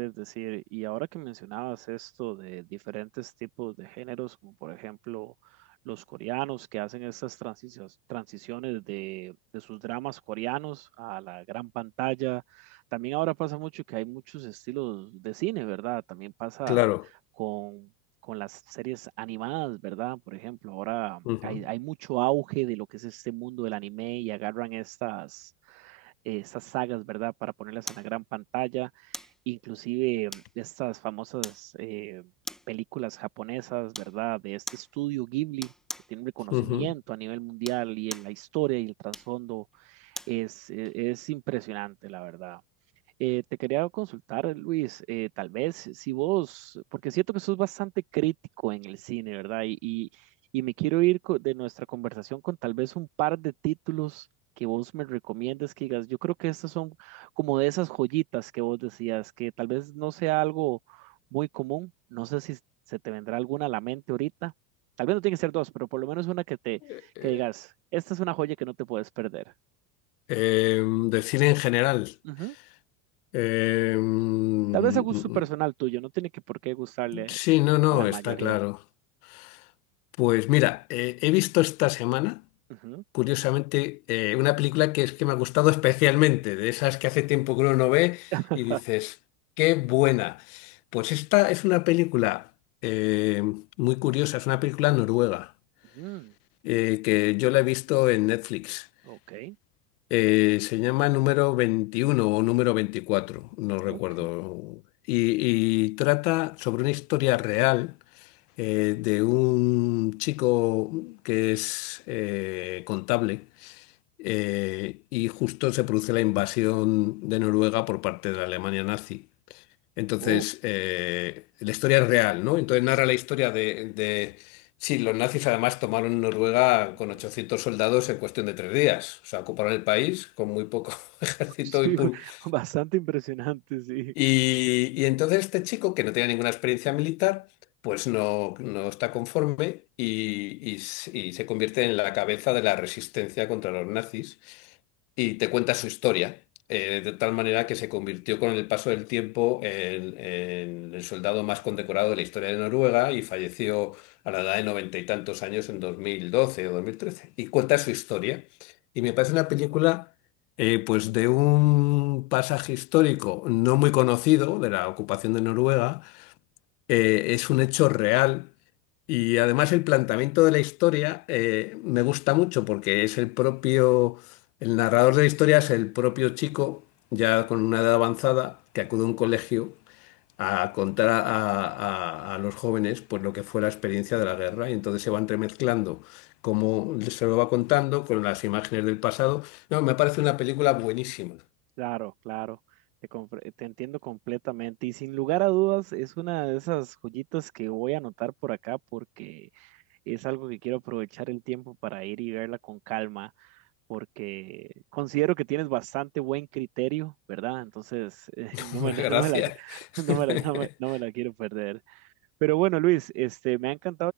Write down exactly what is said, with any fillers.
Es decir, y ahora que mencionabas esto de diferentes tipos de géneros, como por ejemplo los coreanos que hacen estas transiciones, transiciones de, de sus dramas coreanos a la gran pantalla, también ahora pasa mucho que hay muchos estilos de cine, ¿verdad? También pasa Claro. con, con las series animadas, ¿verdad? Por ejemplo, ahora hay, Ujú. hay mucho auge de lo que es este mundo del anime y agarran estas, estas sagas, ¿verdad? Para ponerlas en la gran pantalla, inclusive estas famosas eh, películas japonesas, ¿verdad? De este estudio Ghibli, que tiene un Ujú. reconocimiento a nivel mundial y en la historia y el trasfondo es, e- es impresionante, la verdad. Eh, te quería consultar, Luis, eh, tal vez si vos, porque siento que sos bastante crítico en el cine, ¿verdad? Y, y, y me quiero ir co- de nuestra conversación con tal vez un par de títulos que vos me recomiendes, que digas, yo creo que estas son como de esas joyitas que vos decías, que tal vez no sea algo muy común, no sé si se te vendrá alguna a la mente ahorita, tal vez no tiene que ser dos, pero por lo menos una que te, que Eh, digas, esta es una joya que no te puedes perder. eh, de cine en general. Ujú. Eh, Tal vez a gusto mm, personal tuyo, no tiene que por qué gustarle sí, no, a la no, está mayoría. claro. Pues mira, eh, he visto esta semana, Ujú. curiosamente, eh, una película que es que me ha gustado especialmente, de esas que hace tiempo que uno no ve y dices, qué buena. Pues esta es una película eh, muy curiosa, es una película noruega, Mm, eh, que yo la he visto en Netflix. ok, Eh, se llama número veintiuno o número veinticuatro, no ok. recuerdo. Y, y trata sobre una historia real eh, de un chico que es eh, contable, eh, y justo se produce la invasión de Noruega por parte de la Alemania nazi. Oh, Entonces, eh, la historia es real, ¿no? Entonces narra la historia de, de... Sí, los nazis además tomaron Noruega con ochocientos soldados en cuestión de tres días. O sea, ocuparon el país con muy poco ejército y, sí, pu- bastante impresionante, sí. y, y entonces este chico, que no tenía ninguna experiencia militar, pues no, no está conforme y, y s- y se convierte en la cabeza de la resistencia contra los nazis y te cuenta su historia, eh, de tal manera que se convirtió con el paso del tiempo en, en el soldado más condecorado de la historia de Noruega y falleció a la edad de noventa y tantos años en dos mil doce o dos mil trece. Y cuenta su historia. Y me parece una película, eh, pues de un pasaje histórico no muy conocido de la ocupación de Noruega. Eh, es un hecho real y además el planteamiento de la historia eh, me gusta mucho porque es el propio, el narrador de la historia es el propio chico, ya con una edad avanzada, que acude a un colegio a contar a, a- a los jóvenes pues lo que fue la experiencia de la guerra y entonces se va entremezclando como se lo va contando con las imágenes del pasado. No, me parece una película buenísima. Claro, claro, te, compre- te entiendo completamente y sin lugar a dudas es una de esas joyitas que voy a anotar por acá porque es algo que quiero aprovechar el tiempo para ir y verla con calma porque considero que tienes bastante buen criterio, ¿verdad? Entonces, eh, no me la, no me la, Gracias. no me la, no me- no me la quiero perder. Pero bueno, Luis, este, me ha encantado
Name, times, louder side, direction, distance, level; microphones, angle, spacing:
voice 1, 0.0-16.9 17.4-17.9 18.3-32.2 32.7-35.7 36.1-42.6 43.2-48.3 48.6-54.3 54.6-62.6 62.9-64.5 65.0-69.4 72.2-72.6 74.7-77.4 77.9-78.6 82.8-83.0 88.3-88.8 96.0-96.3 99.1-99.5 103.8-104.3 120.2-120.4 131.6-134.1 191.8-192.6 193.1-203.6 203.9-212.1 212.4-214.1, right 22 dB, 50° right, 0.9 m, -31 dB
voice 2, 16.7-17.0 21.3-21.7 36.5-36.9 66.9-67.4 70.3-72.1 73.3-75.2 77.1-78.8 79.3-79.6 80.2-82.4 83.1-89.1 89.6-92.5 92.8-95.5 96.6-98.9 100.1-104.8 105.1-107.9 108.6-113.8 114.2-119.2 120.0-132.2 134.2-137.5 137.8-144.6 145.2-146.4 146.7-160.1 160.6-166.3 166.9-168.5 169.1-174.2 174.6-176.8 177.1-179.7 180.4-191.4 208.5-209.5 209.9-210.7, left 22 dB, 80° left, 0.7 m, -25 dB
sound 1, 27.9-28.1 29.1-29.4 30.3-30.7 31.4-31.7 32.4-32.8 33.9-34.2 34.7-34.9 35.6-36.1 37.5-38.4 39.1-40.4 40.9-41.0, left 1 dB, ahead, 0.6 m, -40 dB
cardioid pair, 180°, 45 cm